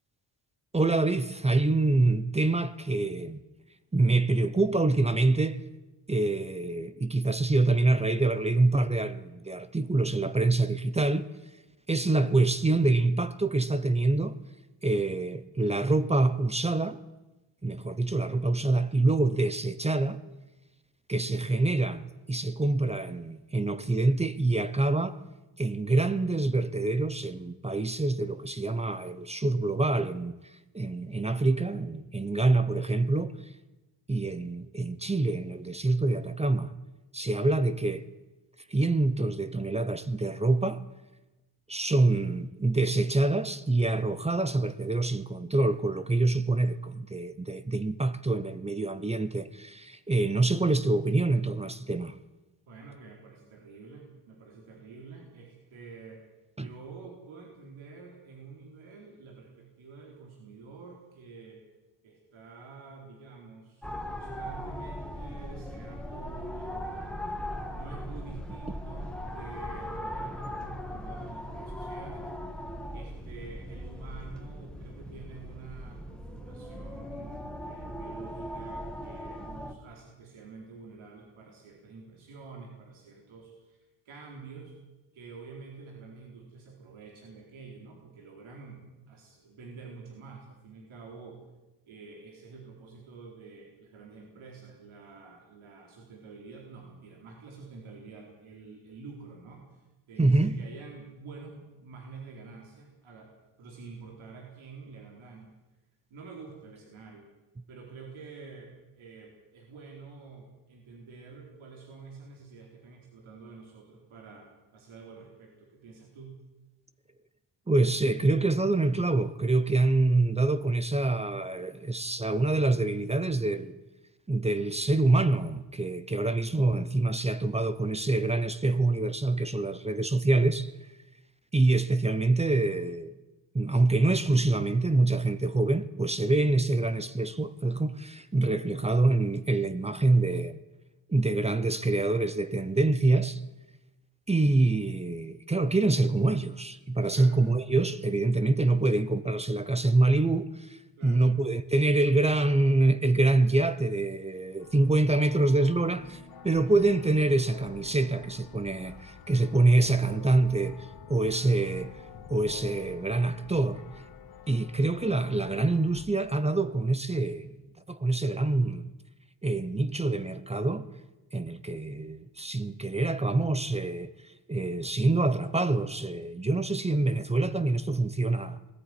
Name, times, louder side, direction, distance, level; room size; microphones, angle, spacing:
voice 1, 0.7-3.4 3.9-5.6 6.1-11.2 11.9-14.4 14.8-17.0 17.6-20.2 21.1-22.0 22.3-25.2 25.6-30.3 30.7-33.3 34.1-36.7 37.1-38.1 38.7-40.8 41.7-52.1 56.6-56.7 100.2-100.6 117.7-123.7 124.3-130.7 131.5-133.1 133.5-140.6 141.1-143.4 144.3-161.9 162.3-163.8 164.5-167.6 167.9-168.9 169.4-170.9 171.3-174.1 174.5-178.6, right 2 dB, 15° right, 0.8 m, -26 dB
voice 2, 52.7-56.3 56.6-61.6 62.0-67.2 67.7-72.6 72.9-84.8 85.1-91.4 91.9-103.3 103.6-105.5 106.1-107.3 107.7-116.4 147.1-147.4 151.0-151.3, right 4 dB, 80° right, 4.4 m, -48 dB
sound 1, 63.8-79.7, equal, ahead, 1.7 m, -39 dB
sound 2, 154.6-166.1, left 7 dB, 50° left, 1.7 m, -48 dB
20.0 x 14.5 x 10.0 m
cardioid pair, 150°, 47 cm